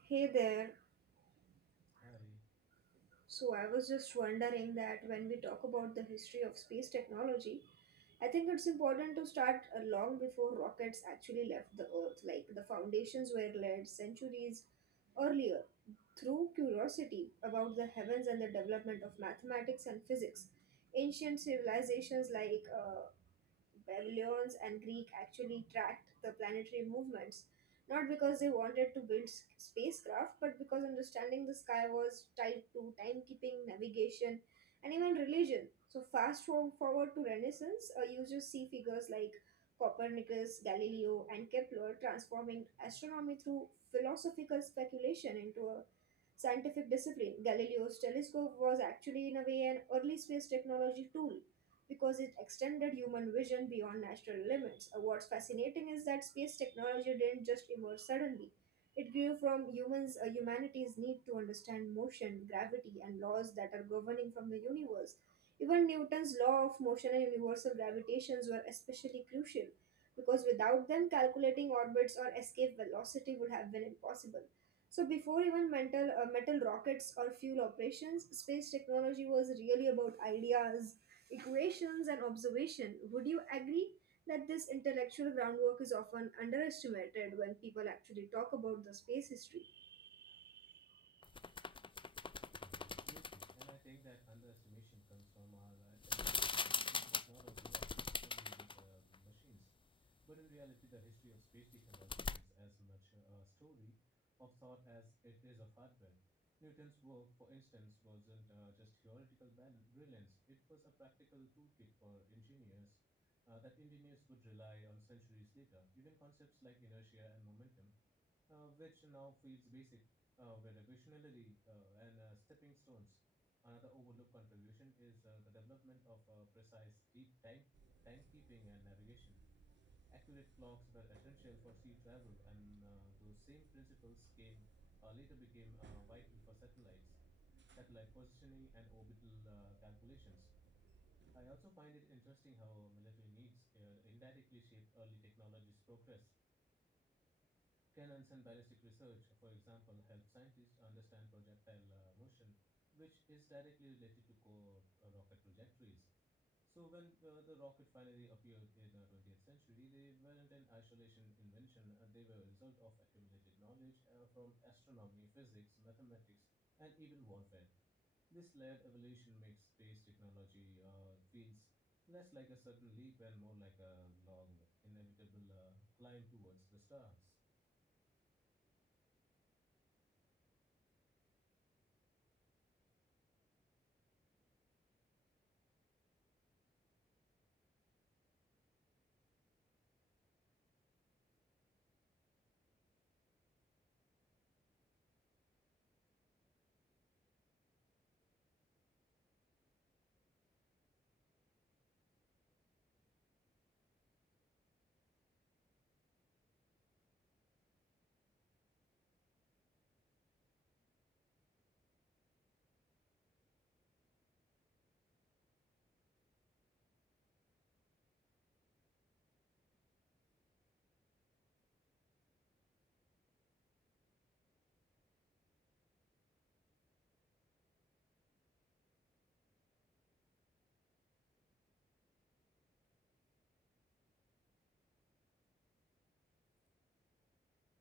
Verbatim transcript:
Hey there. Hi. So I was just wondering that when we talk about the history of space technology, I think it's important to start uh, long before rockets actually left the Earth. Like the foundations were laid centuries earlier through curiosity about the heavens and the development of mathematics and physics. Ancient civilizations like uh, Babylonians and Greek actually tracked the planetary movements, not because they wanted to build s- spacecraft, but because understanding the sky was tied to timekeeping, navigation, and even religion. So fast for- forward to Renaissance, uh, you just see figures like Copernicus, Galileo, and Kepler transforming astronomy through philosophical speculation into a scientific discipline. Galileo's telescope was actually, in a way, an early space technology tool because it extended human vision beyond natural limits. Uh, What's fascinating is that space technology didn't just emerge suddenly. It grew from humans, uh, humanity's need to understand motion, gravity, and laws that are governing from the universe. Even Newton's law of motion and universal gravitations were especially crucial because without them, calculating orbits or escape velocity would have been impossible. So before even metal, uh, metal rockets or fuel operations, space technology was really about ideas, equations, and observation. Would you agree that this intellectual groundwork is often underestimated when people actually talk about the space history? Absolutely. And I think that underestimation comes from our uh, attention to treat technology as only uh, machines. But in reality, the history of space technology is as much a story of thought as it is of hardware. Newton's work, for instance, wasn't uh, just theoretical bal- brilliance, it was a practical toolkit for engineers uh, that engineers would rely on centuries later. Even concepts like inertia and momentum, uh, which now feels basic, uh, were revolutionary uh, and uh, stepping stones. Another overlooked contribution is uh, the development of uh, precise deep time timekeeping and navigation. Accurate clocks were essential for sea travel, and uh, those same principles came uh, later became uh, vital for satellites, satellite positioning, and orbital uh, calculations. I also find it interesting how military needs uh, indirectly shaped early technology's progress. Cannons and ballistic research, for example, help scientists understand projectile uh, motion, which is directly related to co- uh, rocket trajectories. So when uh, the rocket finally appeared in the twentieth century, they weren't an isolation invention. Uh, they were a result of accumulated knowledge uh, from astronomy, physics, mathematics, and even warfare. This layered evolution makes space technology uh, feels less like a sudden leap and more like a long, inevitable uh, climb towards the stars.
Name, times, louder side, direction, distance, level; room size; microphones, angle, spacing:
voice 1, 0.1-0.8 3.3-7.7 8.2-14.6 15.2-20.5 20.9-23.1 23.9-27.4 27.9-34.4 34.8-39.4 39.8-43.7 43.9-45.8 46.4-51.4 51.9-58.5 59.0-65.1 65.6-69.7 70.2-74.5 74.9-80.9 81.3-83.9 84.3-90.8, right 8 dB, 65° right, 0.4 m, -39 dB
voice 2, 2.0-2.4 92.5-98.0 98.2-99.7 100.0-106.2 106.6-113.0 113.5-117.9 118.5-120.0 120.4-123.2 123.6-127.7 128.0-129.4 130.1-134.6 135.0-137.2 137.7-140.5 141.3-146.3 147.9-152.5 152.9-156.1 156.7-166.5 166.8-167.7 168.3-171.7 172.1-177.4, right 1 dB, 15° right, 3.6 m, -62 dB
sound 1, 91.2-93.7 96.0-98.8 99.1-99.2 101.7-102.4, left 4 dB, 30° left, 0.5 m, -42 dB
sound 2, 127.7-141.6, right 4 dB, 85° right, 1.3 m, -65 dB
13.0 x 8.4 x 3.2 m
wide cardioid pair, 85°, 18 cm